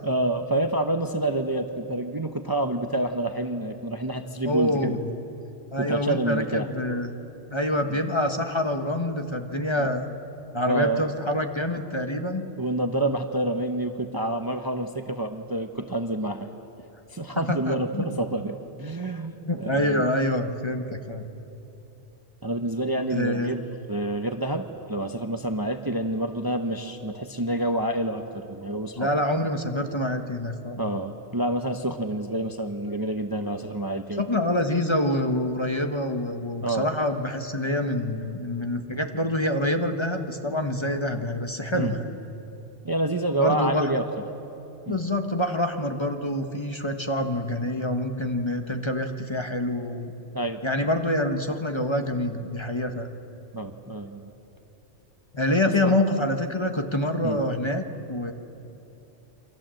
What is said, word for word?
اه فينفع اعمل نص النقله ديت، كنت راكبين وكنت هقع بالبتاع، احنا رايحين كنا رايحين ناحيه ثري بولز كده، اوه. كنت ايوه هتشال وانت من البتاع. راكب. ايوه بيبقى صحراء ورمل فالدنيا، العربيه اه بتتحرك جامد تقريبا. والنضاره راحت طايره مني، وكنت على عمال بحاول امسكها، فكنت كنت هنزل معاها. بس الحمد لله ربنا ستر يعني. ايوه ايوه فهمتك فهمت. انا بالنسبه لي يعني غير آه، غير دهب، لو هسافر مثلا مع عيلتي، لان برضه دهب مش ما تحسش ان هي جو عائله اكتر، يعني هو لا لا، اصحاب. عمري ما سافرت مع عيلتي هناك خالص. اه لا مثلا السخنه بالنسبه لي مثلا جميله جدا لو هسافر مع عيلتي. سخنة اه لذيذة و- وقريبة و- اه وبصراحة بحس إن هي من من من الحاجات، برضه هي قريبة لدهب بس طبعا مش زي دهب يعني، بس حلوة امم يعني. هي لذيذه وجواها برضه عائلي بحر، اكتر. مم. بالظبط بحر أحمر برضه، وفيه شوية شعاب مرجانية وممكن تركب يخت فيها حلو. ايوه. يعني برضه هي السخنة جواها جميل، دي حقيقة فعلا. اه اه يعني ليا بس فيها برضه. موقف على فكرة، كنت مرة امم هناك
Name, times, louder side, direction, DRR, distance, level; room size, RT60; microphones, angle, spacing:
voice 1, 0.0-5.0 5.8-6.7 9.8-9.9 10.6-11.0 12.6-16.5 17.1-20.1 22.4-23.6 23.9-29.1 30.8-34.2 36.6-36.9 41.7-41.9 42.8-44.0 44.9-45.0 50.3-50.6 53.5-54.3 55.6-55.9 57.2-57.4, right 1 dB, 20° right, 6 dB, 0.9 m, -28 dB
voice 2, 4.4-5.2 5.7-7.1 7.5-10.1 10.5-12.4 17.5-18.1 19.5-21.3 23.1-23.5 29.0-30.8 34.2-42.1 43.4-43.9 44.9-50.1 50.6-53.1 55.3-58.3, left 1 dB, 25° left, 5 dB, 1.4 m, -26 dB
28.5 x 24.5 x 7.8 m, 2.9 s
omnidirectional pair, 1.2 m